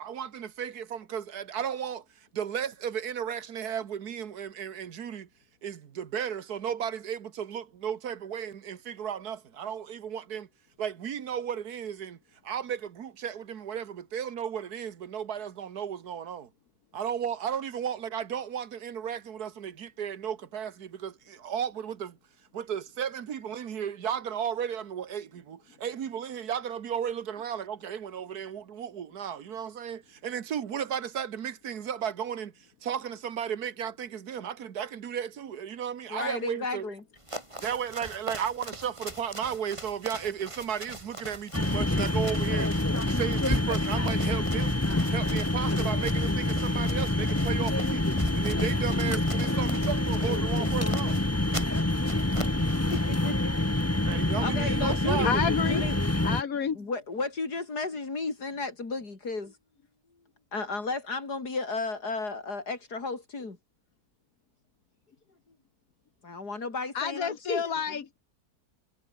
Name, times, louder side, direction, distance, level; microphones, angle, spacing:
voice 1, 0.0-2.0 2.3-5.3 5.6-10.5 10.8-12.2 12.4-16.5 16.9-22.2 22.5-32.5 32.8-36.9 37.6-44.8 45.1-48.0 48.3-51.2 52.3-52.5 54.0-55.5, right 8 dB, 75° right, 1.8 m, -34 dB
voice 2, 36.1-37.0 52.6-53.8 54.4-56.0 56.7-59.6 60.5-63.6 66.2-67.7, left 3 dB, 90° left, 4.5 m, -34 dB
sound 1, 37.2-53.2, right 1 dB, 20° right, 4.3 m, -43 dB
sound 2, 41.5-56.4, left 1 dB, 10° left, 1.3 m, -27 dB
voice 3, 55.2-55.9 56.2-56.8 67.0-68.2, left 7 dB, 65° left, 1.9 m, -29 dB
omnidirectional pair, 1.7 m